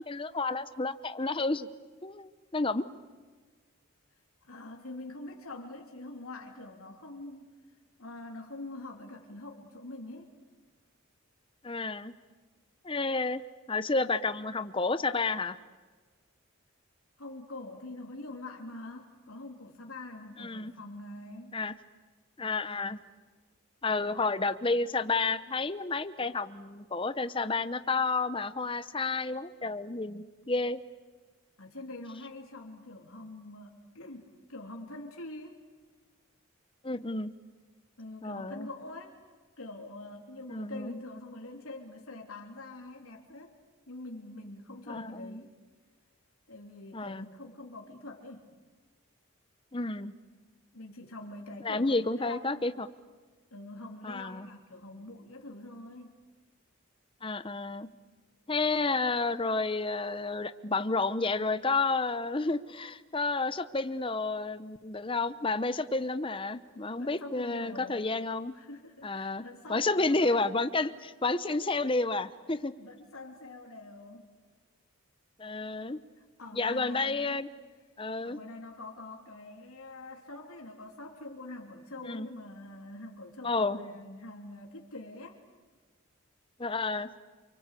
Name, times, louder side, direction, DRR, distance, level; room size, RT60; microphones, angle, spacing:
voice 1, 0.1-1.7 2.0-2.9 11.6-12.1 12.8-13.4 13.7-15.6 20.4-20.7 21.5-21.7 22.4-23.0 23.8-30.8 36.8-37.3 38.2-38.7 40.5-40.9 44.9-45.4 46.9-47.3 49.7-50.1 51.6-52.9 54.0-54.5 57.2-57.9 58.5-68.5 69.0-69.4 69.7-72.7 75.4-76.0 76.5-77.5 78.0-78.4 82.1-82.3 83.4-83.8 86.6-87.1, left 3 dB, 25° left, 12 dB, 0.8 m, -31 dB
voice 2, 4.4-7.5 8.0-10.3 17.2-21.5 31.6-35.6 38.0-39.2 39.6-43.5 43.9-45.5 46.5-48.4 50.7-52.7 53.5-56.2 66.9-68.0 68.5-70.5 72.5-74.3 76.2-77.4 78.2-85.4, left 2 dB, 80° left, 1 dB, 3.4 m, -45 dB
28.5 x 24.5 x 8.3 m, 1.4 s
head